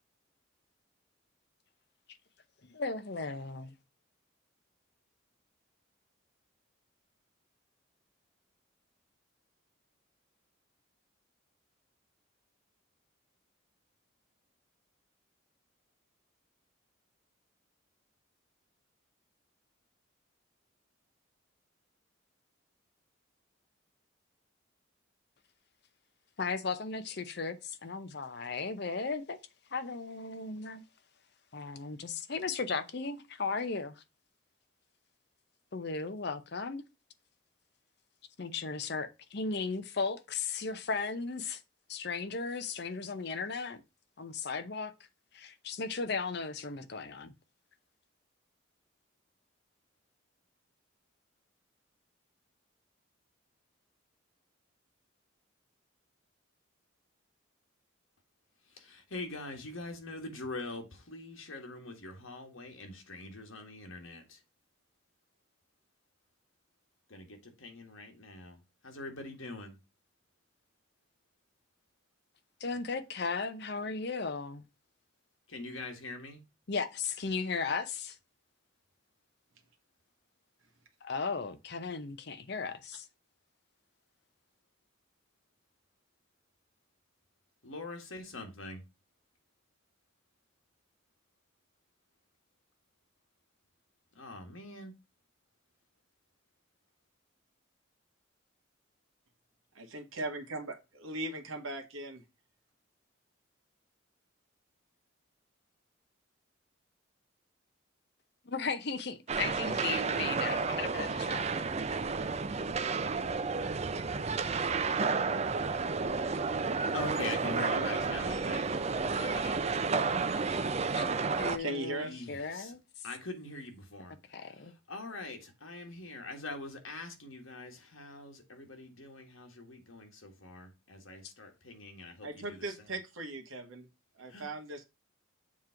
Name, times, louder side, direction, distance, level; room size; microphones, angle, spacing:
voice 1, 2.7-3.7 26.4-29.4 29.7-30.8 31.5-34.0 35.7-36.8 38.4-41.6 41.9-43.8 44.2-44.9 45.3-47.3 72.6-74.6 76.7-78.2 81.0-83.1 108.4-111.5 120.9-121.1 121.4-122.8 124.3-124.7, left 4 dB, 55° left, 0.7 m, -36 dB
voice 2, 58.8-64.4 67.1-68.6 68.8-69.8 75.5-76.4 87.6-88.8 94.2-94.9 116.9-118.7 119.1-119.6 122.0-122.8 123.0-124.2 124.5-132.6 134.3-134.5, left 2 dB, 80° left, 1.7 m, -43 dB
voice 3, 99.7-102.2 121.6-122.2 132.2-133.9 134.2-134.8, right 2 dB, 85° right, 1.3 m, -39 dB
sound 1, 109.3-121.6, right 4 dB, 30° right, 0.4 m, -31 dB
7.2 x 3.1 x 5.7 m
head